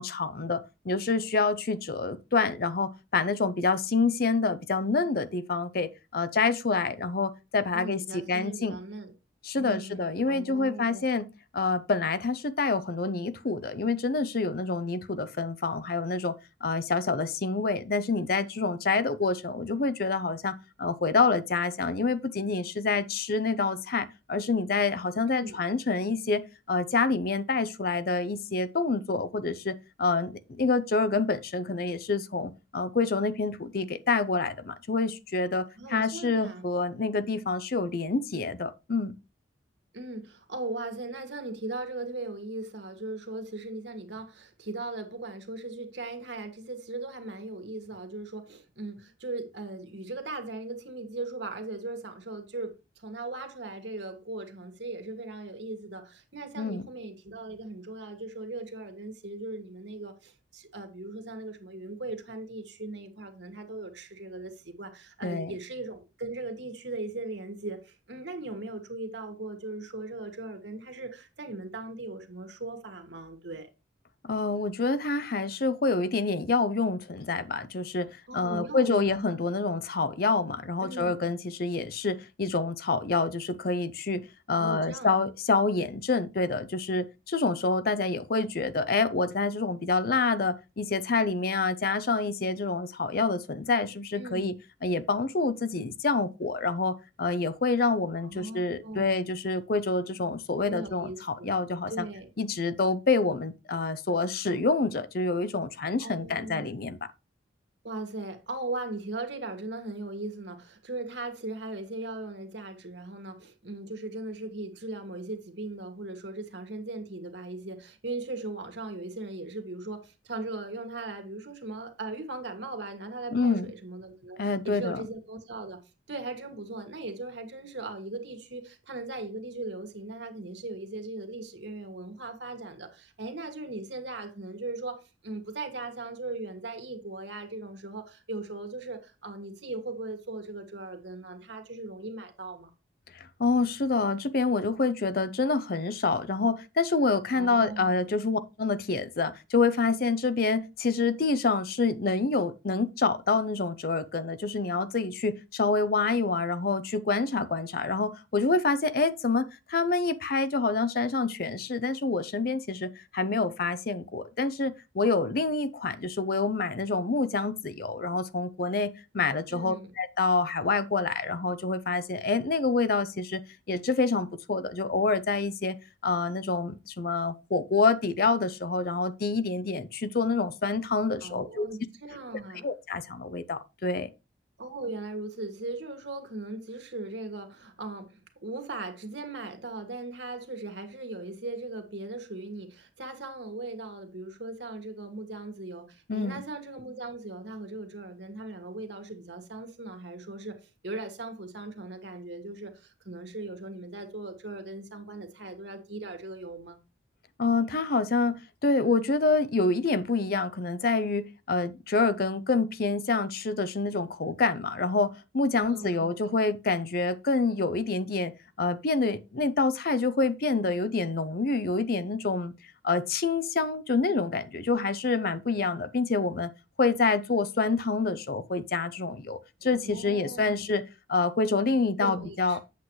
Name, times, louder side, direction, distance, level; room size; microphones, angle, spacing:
voice 1, 0.0-8.8 9.4-11.3 11.5-16.4 16.6-39.1 56.6-56.9 65.2-65.5 74.2-78.1 78.3-84.2 84.5-94.5 94.8-102.1 102.4-107.0 123.3-123.7 124.4-125.0 143.2-173.4 173.7-175.8 176.0-181.7 182.6-184.1 196.1-196.4 207.4-208.3 208.6-218.3 218.6-222.5 222.8-226.5 226.8-230.8 231.1-232.6, left 4 dB, 50° left, 0.6 m, -27 dB
voice 2, 7.7-9.1 9.6-10.0 10.3-11.1 25.3-25.6 35.8-36.7 39.9-73.7 78.3-79.2 80.8-81.3 84.6-85.2 94.1-94.5 98.2-99.1 100.6-101.5 101.9-102.3 106.0-106.7 107.8-125.8 126.1-142.7 147.3-148.1 169.5-170.0 181.2-182.6 184.6-206.8 215.5-216.3 229.6-230.6 232.0-232.6, right 2 dB, 70° right, 1.8 m, -38 dB
8.3 x 7.7 x 3.1 m
head